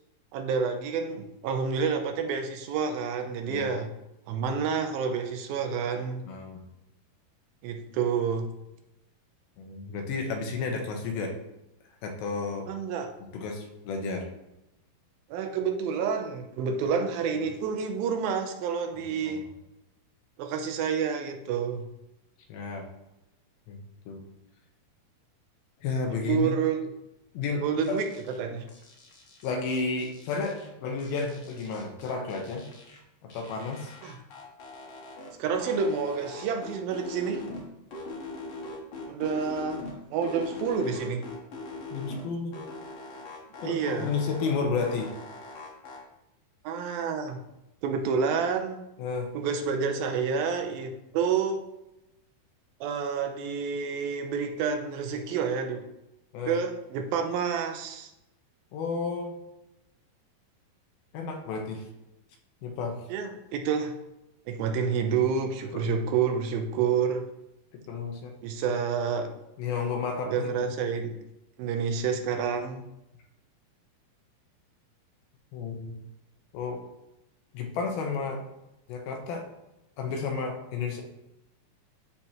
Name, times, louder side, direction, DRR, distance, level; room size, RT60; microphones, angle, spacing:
voice 1, 0.3-3.9 4.3-6.2 7.6-8.5 12.7-13.1 15.3-19.4 20.4-21.8 26.1-26.8 27.6-28.6 34.0-34.2 35.4-37.5 39.1-39.8 40.1-41.3 43.6-44.1 46.6-47.4 47.8-48.8 49.3-51.6 52.8-55.8 56.5-58.1 63.1-63.9 64.5-67.2 68.4-69.3 70.3-71.1 71.6-72.9, right 6 dB, 80° right, 5 dB, 2.5 m, -29 dB
voice 2, 6.3-6.6 9.6-11.3 12.0-12.7 13.3-14.3 19.2-19.5 22.5-22.9 23.7-23.8 24.1-24.2 25.8-26.6 27.3-28.0 29.4-32.7 33.2-33.9 41.9-42.6 43.6-45.1 49.0-49.3 56.3-56.6 58.7-59.3 61.1-61.8 62.6-63.0 65.7-66.1 67.9-68.3 68.7-68.8 69.6-70.5 75.5-75.9 76.5-76.8 77.5-78.4 78.9-79.5 80.0-81.0, left 4 dB, 80° left, 3 dB, 2.9 m, -32 dB
sound 1, 27.8-28.4 28.7-30.7 31.0-33.0 33.3-35.3 35.6-37.6 37.9-39.9 40.2-42.2 42.5-44.5 44.8-46.0, left 3 dB, 55° left, 1.5 m, -42 dB
13.0 x 4.3 x 3.0 m, 0.90 s
omnidirectional pair, 4.3 m